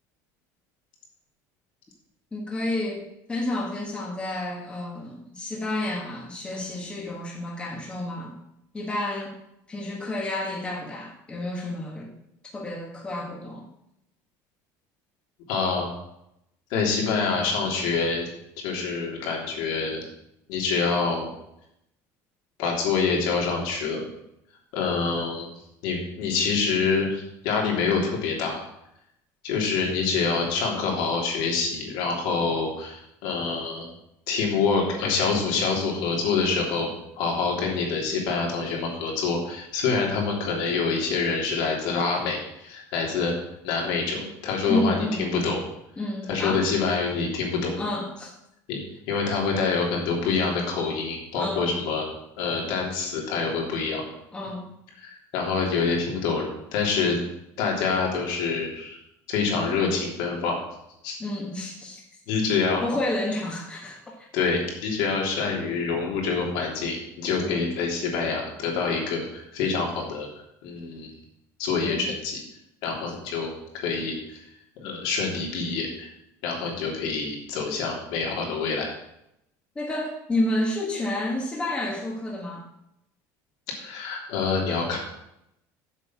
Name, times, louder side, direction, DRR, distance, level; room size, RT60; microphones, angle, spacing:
voice 1, 2.3-8.4 8.7-9.4 9.7-12.1 12.5-13.7 44.7-45.4 46.0-46.6 47.8-48.3 51.4-51.7 54.3-54.7 61.2-62.0 62.8-64.3 67.4-67.6 71.8-72.0 79.7-82.7, left 1 dB, 15° left, -1 dB, 1.5 m, -30 dB
voice 2, 15.5-15.9 16.7-18.3 18.6-20.0 20.5-21.3 22.6-24.0 24.7-25.5 25.8-28.6 29.4-33.8 34.3-36.9 37.2-43.3 43.6-45.6 46.3-47.8 48.7-48.8 49.1-52.1 52.4-54.0 55.0-57.2 57.6-59.0 59.3-60.6 61.0-61.1 62.3-62.8 64.3-70.3 70.6-71.1 71.6-72.4 72.8-74.1 74.8-76.1 76.4-78.9 83.8-85.0, left 4 dB, 70° left, -1 dB, 3.2 m, -26 dB
7.5 x 6.5 x 7.3 m, 0.80 s
cardioid pair, 155°, 8 cm